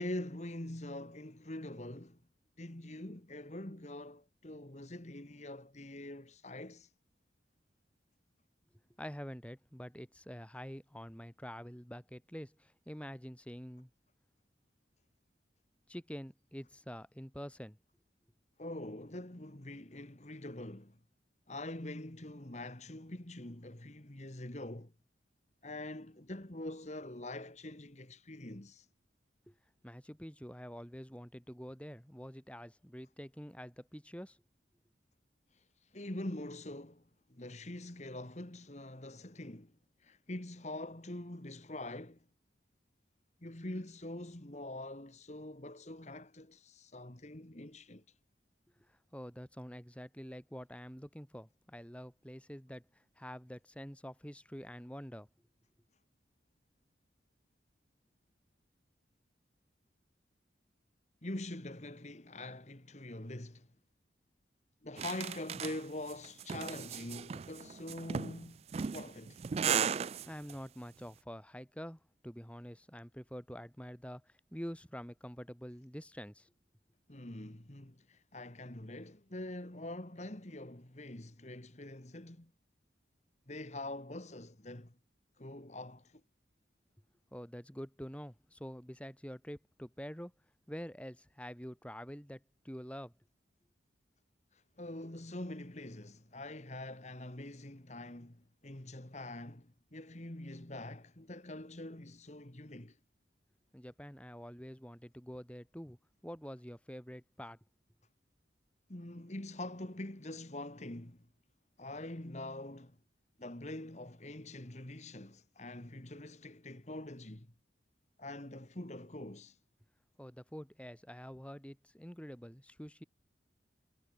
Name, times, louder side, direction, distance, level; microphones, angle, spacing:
voice 1, 0.0-2.2 2.6-6.9 18.6-21.0 21.5-24.9 25.6-28.9 35.5-37.0 37.3-39.7 40.0-42.2 43.4-48.0 61.2-63.7 64.8-68.6 68.9-69.4 77.1-82.5 83.5-84.9 85.4-86.2 94.5-103.0 108.9-111.3 111.8-113.0 113.4-117.5 118.2-119.6, left 1 dB, 40° left, 1.8 m, -44 dB
voice 2, 9.0-13.9 15.9-17.8 29.5-29.6 29.8-34.4 48.8-55.3 70.2-76.5 87.3-90.3 90.7-93.1 103.7-106.0 106.2-107.6 120.2-123.0, equal, 5° left, 3.0 m, -47 dB
sound 1, 65.0-70.5, right 7 dB, 35° right, 0.3 m, -36 dB
head